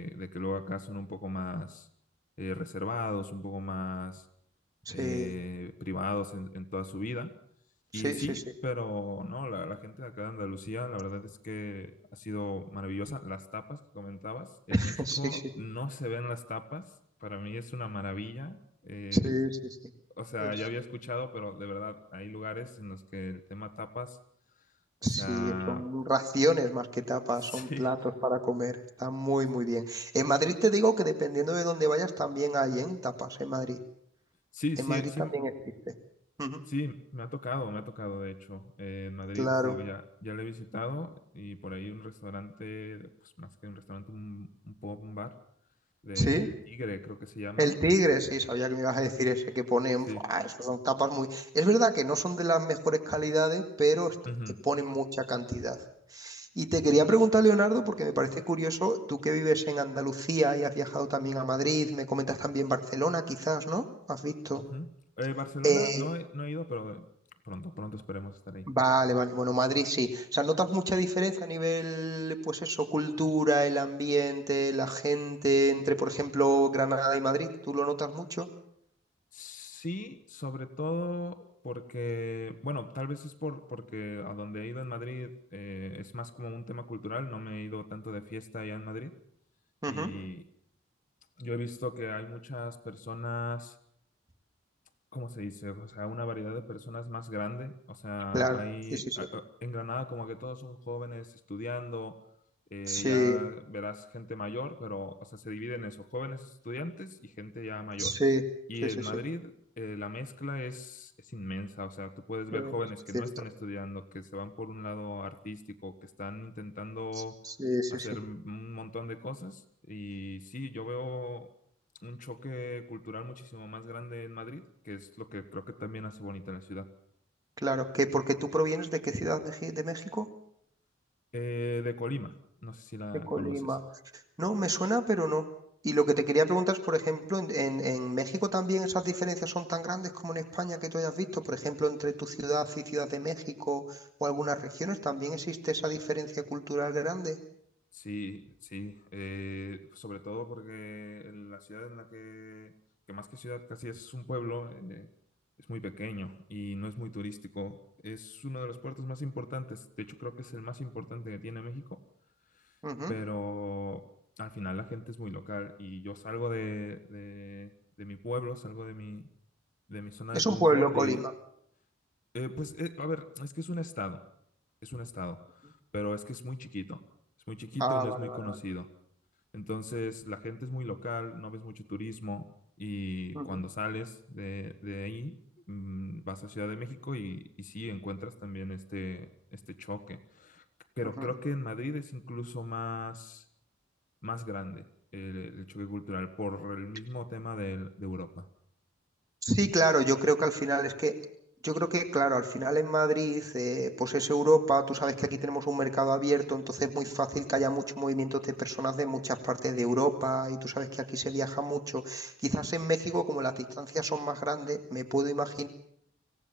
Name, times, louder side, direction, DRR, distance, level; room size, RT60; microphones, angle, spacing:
voice 1, 0.0-1.9 2.4-4.2 4.9-7.3 7.9-16.9 17.2-19.3 20.2-24.2 25.2-25.9 27.5-27.9 34.5-35.3 36.7-45.4 46.0-47.8 50.1-50.2 54.2-54.5 64.6-64.9 65.2-67.1 67.4-68.7 79.3-89.1 89.9-90.4 91.4-93.7 95.1-102.2 102.7-108.2 108.7-117.4 117.9-119.6 119.9-121.5 122.0-126.9 131.3-133.8 147.9-152.7 153.1-155.1 155.7-157.8 158.0-162.0 163.1-164.0 164.4-167.7 168.0-169.3 169.9-171.2 172.3-174.2 174.8-177.0 177.5-178.9 179.5-182.5 182.8-185.4 185.7-190.6 191.0-193.4 194.2-194.8 195.1-198.5, left 2 dB, 40° left, 9 dB, 1.4 m, -38 dB
voice 2, 4.9-5.3 7.9-8.3 14.7-15.4 19.1-19.6 20.4-20.5 25.0-28.0 28.2-33.8 34.8-35.5 35.9-36.0 36.4-36.6 39.4-39.8 46.2-46.5 47.6-54.2 54.6-55.8 56.1-64.6 65.6-66.1 68.7-78.5 89.8-90.1 98.3-98.6 98.9-99.2 102.9-103.4 108.0-108.4 112.5-112.8 113.1-113.2 117.4-118.1 127.6-130.3 133.3-133.8 134.4-135.5 135.8-147.4 162.8-163.1 170.3-171.2 177.8-178.6 183.3-183.6 191.2-191.3 199.4-201.1 201.6-215.7, right 1 dB, 20° right, 7 dB, 1.8 m, -28 dB
26.0 x 17.0 x 7.3 m, 0.69 s
head